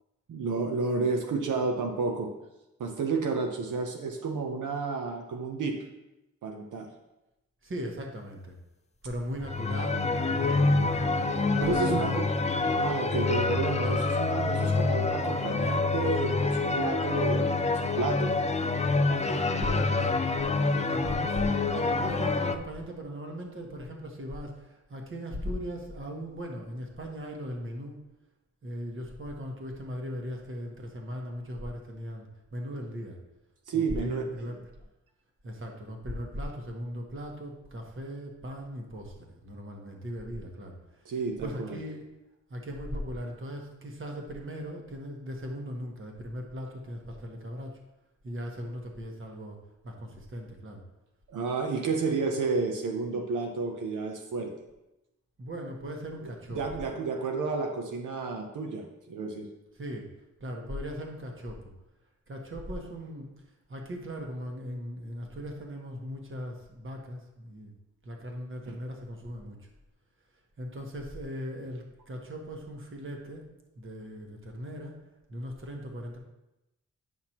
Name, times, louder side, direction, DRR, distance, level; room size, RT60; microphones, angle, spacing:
voice 1, 0.3-2.3 2.8-5.9 6.4-6.9 11.6-12.3 12.7-18.3 33.7-34.5 41.0-41.8 51.3-54.5 56.5-59.5 68.7-68.8, right 4 dB, 85° right, 3 dB, 0.8 m, -31 dB
voice 2, 7.6-8.6 9.0-12.2 19.2-28.0 28.6-33.2 33.7-34.6 35.4-41.1 41.4-42.0 42.5-47.8 48.2-49.6 49.8-50.8 55.4-56.6 59.8-60.1 60.4-61.7 62.3-63.3 63.7-67.7 68.0-69.6 70.6-73.4 73.8-75.0 75.3-76.2, equal, 40° right, 1 dB, 1.4 m, -38 dB
sound 1, 9.4-22.6, left 3 dB, 25° left, 0.4 m, -27 dB
9.5 x 5.8 x 2.9 m, 0.95 s
wide cardioid pair, 105°, 30 cm